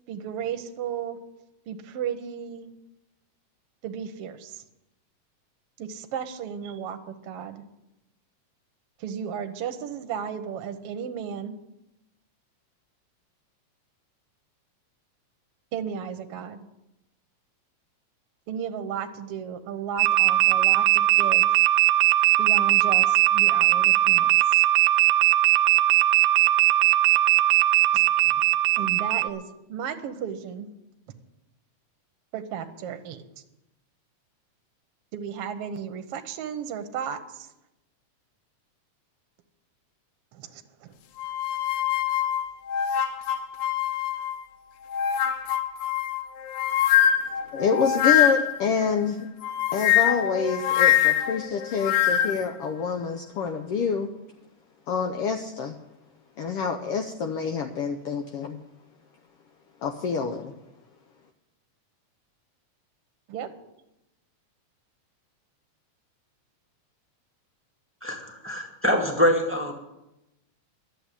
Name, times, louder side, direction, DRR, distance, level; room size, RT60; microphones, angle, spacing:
voice 1, 0.1-1.2 1.7-2.7 3.8-4.6 5.8-7.6 9.0-11.6 15.7-16.7 18.5-21.5 22.4-24.3 27.9-28.4 28.8-29.4 29.7-30.7 32.3-33.2 35.1-37.5 40.3-41.0 63.3-63.5, right 8 dB, 60° right, 7 dB, 1.7 m, -34 dB
sound 1, 20.0-29.3, right 16 dB, 80° right, 2.0 m, -20 dB
sound 2, 41.2-44.5 44.9-48.6 49.4-52.5, left 11 dB, 90° left, 2.2 m, -24 dB
voice 2, 47.5-49.3 49.7-54.1 54.9-55.8 56.4-58.6 59.8-60.5, left 6 dB, 70° left, 5 dB, 1.5 m, -27 dB
voice 3, 68.0-69.7, left 1 dB, 5° right, 1 dB, 1.3 m, -24 dB
11.5 x 7.9 x 9.8 m, 0.91 s
omnidirectional pair, 3.4 m